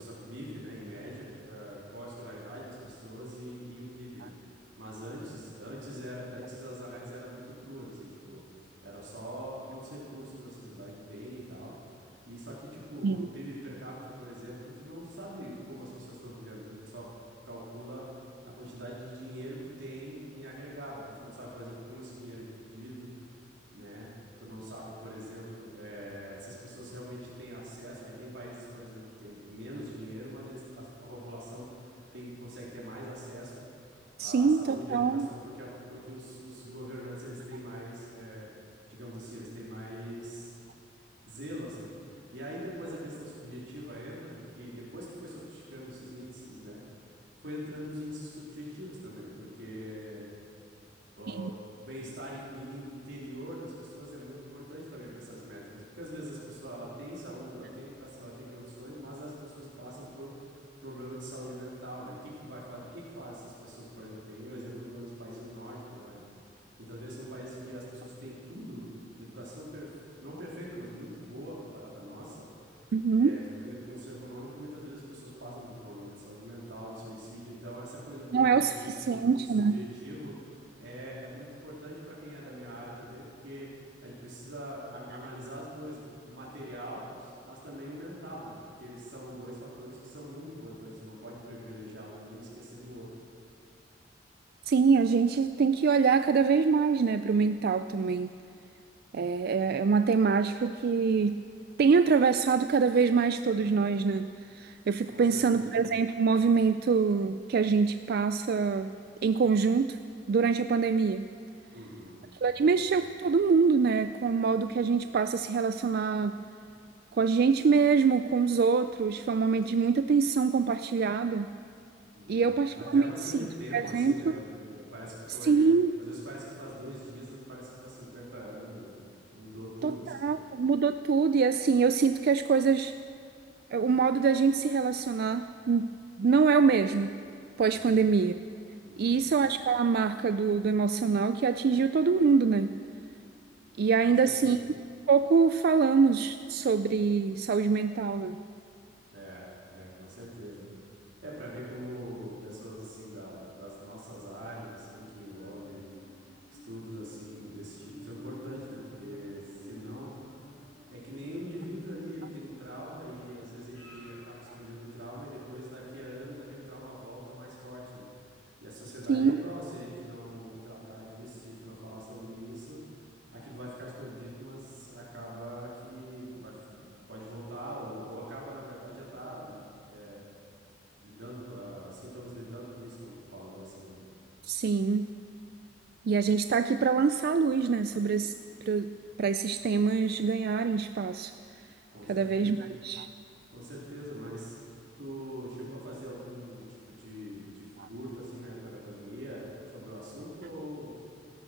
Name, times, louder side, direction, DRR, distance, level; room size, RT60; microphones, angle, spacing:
voice 1, 0.0-8.4 8.8-11.7 12.3-17.1 17.4-23.3 23.7-24.1 24.4-33.5 34.2-38.5 38.9-40.5 41.3-46.8 47.4-50.3 51.2-66.2 66.8-69.9 70.2-83.7 84.0-93.1 105.1-105.8 111.7-112.3 112.7-113.0 122.1-125.7 126.0-129.0 129.3-130.3 137.7-138.1 138.8-139.3 144.0-144.6 149.1-150.7 151.2-155.8 156.5-160.1 160.9-172.8 173.3-180.2 181.0-184.0 191.9-192.7 193.5-194.6 195.0-200.9, equal, 90° right, -6 dB, 3.6 m, -43 dB
voice 2, 34.2-35.3 51.3-51.5 72.9-73.4 78.3-79.8 94.7-98.3 99.1-101.4 101.8-108.9 109.2-110.0 110.3-111.2 112.4-116.3 117.1-121.5 122.3-123.3 123.7-124.1 125.4-125.9 129.8-132.9 133.7-135.9 136.2-137.1 137.6-138.3 139.0-142.7 143.8-144.6 145.1-148.4 169.1-169.4 184.4-185.1 186.0-188.3 188.7-188.9 189.2-191.3 192.1-192.6 192.8-193.1 197.8-197.9, right 5 dB, 55° right, 10 dB, 0.4 m, -25 dB
sound 1, 154.3-165.7 166.2-166.3, left 1 dB, 50° left, 4.9 m, -53 dB
16.5 x 12.5 x 6.4 m, 2.4 s
head